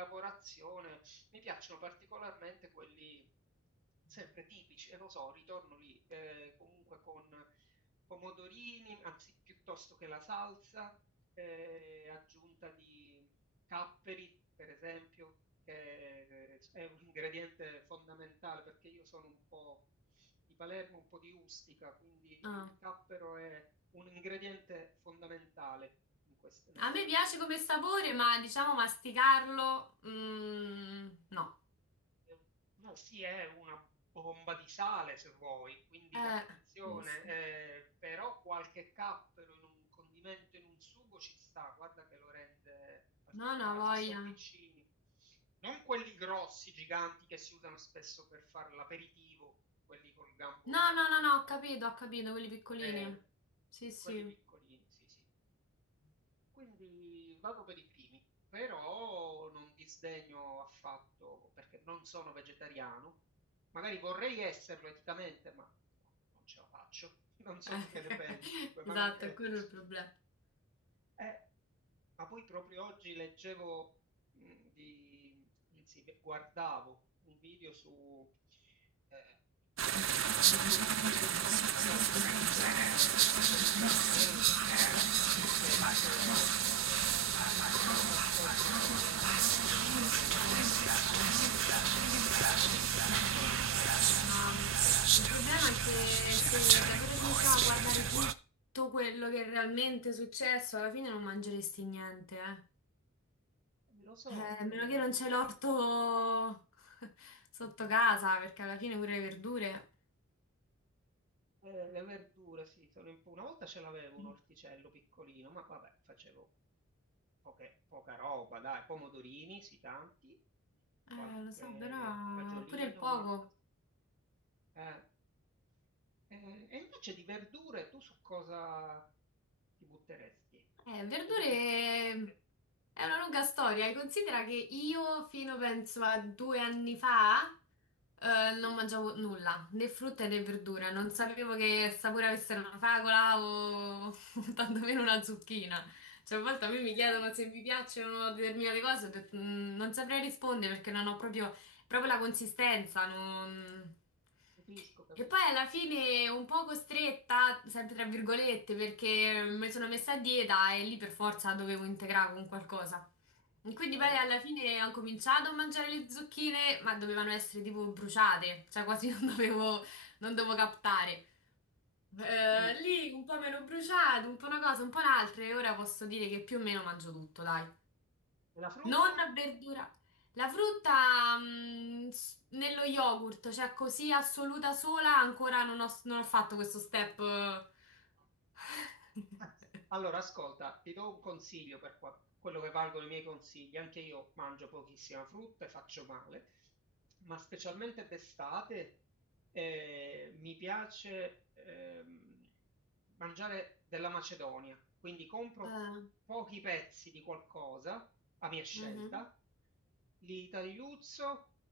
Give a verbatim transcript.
lavorazione, mi piacciono particolarmente quelli sempre tipici, e lo so, ritorno lì, eh, comunque con pomodorini, anzi piuttosto che la salsa, eh, aggiunta di capperi, per esempio, che è un ingrediente fondamentale perché io sono un po' di Palermo, un po' di Ustica, quindi ah. il cappero è un ingrediente fondamentale in queste. A me piace come sapore, ma diciamo masticarlo, mm, no. No, sì, è una bomba di sale se vuoi, quindi eh, attenzione, sì. eh, però qualche cappero in un condimento, in un sugo ci sta, guarda che lo rende no, no, voglia. Non quelli grossi, giganti, che si usano spesso per fare l'aperitivo, quelli col gambo. No, no, no, no, ho capito, ho capito, quelli piccolini. Eh, sì, quelli sì. piccolini, sì, sì. Quindi vado per i primi, però non disdegno affatto, perché non sono vegetariano. Magari vorrei esserlo eticamente, ma non ce la faccio. Non so che ne pensi. Esatto, è quello il problema. Eh, ma poi proprio oggi leggevo, mh, di, anzi, guardavo un video su... Eh, il problema è che se davvero iniziamo a guardare tutto quello che è realmente successo, alla fine non mangeresti niente, eh. Lo so. Eh, a meno che non c'è l'orto sotto casa, perché alla fine pure le verdure. Eh, le verdure, sì, sono in... una volta ce l'avevo un orticello piccolino, ma vabbè, facevo poche, poca roba, dai, pomodorini, sì, tanti. Eh, lo so, però pure il poco. Eh. Eh, e invece di verdure, tu su cosa ti butteresti? Eh, verdure è una lunga storia. Considera che io fino penso a due anni fa eh, non mangiavo nulla, né frutta né verdura. Non sapevo che sapore avesse una fragola o tantomeno una zucchina. Cioè, a volte a me mi chiedono se mi piacciono determinate cose, ho detto, mm, non saprei rispondere perché non ho proprio, proprio la consistenza. Non... Capisco, E poi alla fine un po' costretta, sempre tra virgolette, perché mi sono messa a dieta e lì per forza dovevo integrare con qualcosa. E quindi poi alla fine ho cominciato a mangiare le zucchine, ma dovevano essere tipo bruciate, cioè quasi non dovevo, non dovevo captare. Eh, Mm. lì un po' meno bruciate, un po' una cosa, un po' un'altra, e ora posso dire che più o meno mangio tutto, dai. E la Non frutta? verdura. La frutta mm, s- nello yogurt, cioè così assoluta sola, ancora non ho, non ho fatto questo step. Allora, ascolta, ti do un consiglio per qua- quello che valgono i miei consigli. Anche io mangio pochissima frutta e faccio male, ma specialmente d'estate eh, mi piace ehm, mangiare della Macedonia. Quindi compro Eh, pochi pezzi di qualcosa a mia mhm. scelta, li tagliuzzo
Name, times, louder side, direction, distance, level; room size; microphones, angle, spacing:
voice 1, 0.0-3.2 4.1-7.4 8.1-9.3 9.7-10.9 11.4-13.3 13.7-14.3 14.7-15.3 15.7-19.8 20.6-23.6 23.9-25.9 26.7-27.1 32.3-32.4 32.8-33.8 34.1-36.3 36.8-43.0 43.6-44.8 45.2-45.4 45.6-49.5 49.9-50.7 52.8-53.2 54.0-54.2 54.6-54.8 56.6-58.2 58.5-63.1 63.7-65.7 66.7-67.1 67.4-68.4 68.8-69.3 71.2-71.4 72.2-73.9 74.3-75.4 75.7-75.8 76.2-76.9 77.2-78.3 79.1-79.4 80.7-81.5 81.8-82.0 82.3-85.0 85.3-87.2 87.9-89.4 89.7-90.8 91.1-94.2 94.8-95.4 103.9-105.2 111.6-114.9 115.2-115.9 116.2-116.4 117.6-120.4 121.2-121.3 121.6-123.2 124.8-125.0 126.3-129.0 129.8-130.6 138.6-138.7 146.9-147.2 154.7-155.3 163.9-164.2 172.5-172.7 178.6-179.2 189.4-189.5 189.9-192.1 192.4-196.4 197.2-198.9 199.5-201.3 201.6-202.5 203.2-204.8 205.0-205.7 206.3-208.0 208.4-209.3 210.2-211.4, right 3 dB, 40° right, 3.7 m, -47 dB
voice 2, 26.8-31.5 36.1-36.4 36.8-37.0 43.3-44.4 50.7-53.2 53.8-54.3 67.7-70.1 93.1-93.4 94.2-94.8 95.2-98.3 98.7-102.6 104.3-109.8 114.2-114.3 121.1-123.4 130.9-132.3 133.0-137.5 138.2-153.9 154.8-154.9 155.2-163.0 163.6-171.2 172.1-177.7 178.8-179.9 180.4-187.6 188.6-189.3 205.6-206.1 208.7-209.2, left 4 dB, 80° left, 2.7 m, -35 dB
sound 1, 79.8-98.3, right 9 dB, 65° right, 0.8 m, -31 dB
14.5 x 5.3 x 6.4 m
head